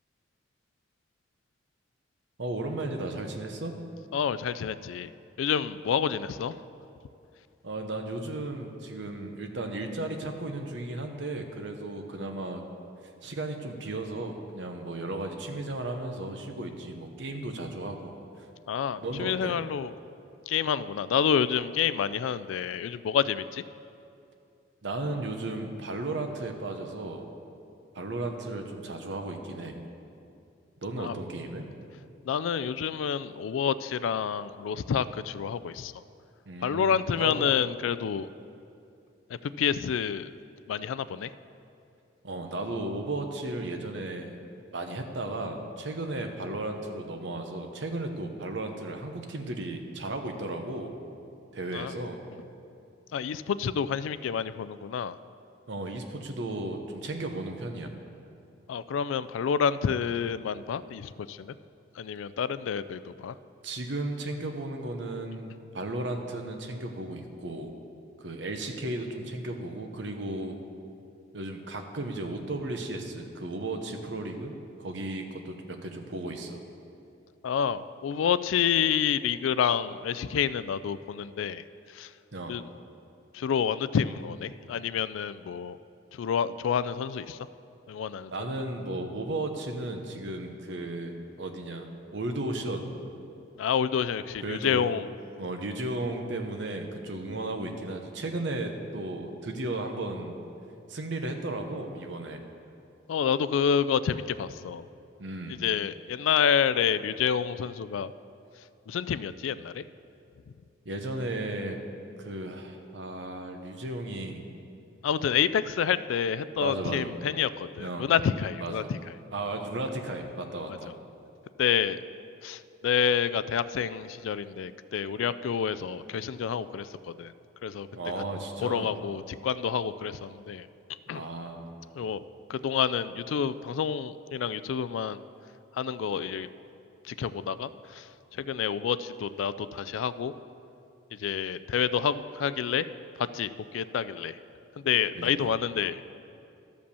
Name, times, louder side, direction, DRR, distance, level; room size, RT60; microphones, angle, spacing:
voice 1, 2.4-3.7 7.6-12.6 13.2-18.1 19.0-19.6 24.8-27.3 27.9-29.8 30.8-31.7 36.5-37.5 42.2-44.3 44.7-50.9 51.5-52.2 55.7-57.9 63.6-67.7 68.2-70.6 71.3-74.5 74.8-76.6 82.3-82.6 88.3-92.9 94.4-94.9 95.4-100.3 100.9-102.4 105.2-105.6 110.8-111.8 112.2-114.5 116.6-117.1 117.8-118.1 118.6-118.9 119.3-120.9 127.9-128.9 131.1-131.6 145.1-145.3, right 2 dB, 70° right, 5 dB, 0.9 m, -35 dB
voice 2, 4.1-5.1 5.4-6.6 18.7-19.9 20.5-23.6 31.0-31.1 32.3-35.9 36.6-38.3 39.4-40.3 40.7-41.3 51.7-51.9 53.1-55.2 58.7-61.5 62.0-63.3 77.4-81.6 81.9-82.1 82.5-82.6 83.3-85.8 86.1-87.4 87.9-88.3 93.6-95.1 103.1-104.8 105.5-108.1 108.9-109.8 115.0-119.0 121.6-122.0 122.4-126.9 127.2-127.3 127.6-127.9 128.6-130.7 131.1-131.2 132.0-132.2 132.5-135.2 135.7-136.5 137.1-138.1 138.3-140.3 141.1-142.9 143.2-144.4 144.9-146.1, left 7 dB, 85° left, 15 dB, 0.3 m, -28 dB
12.5 x 5.2 x 6.9 m, 2.6 s
head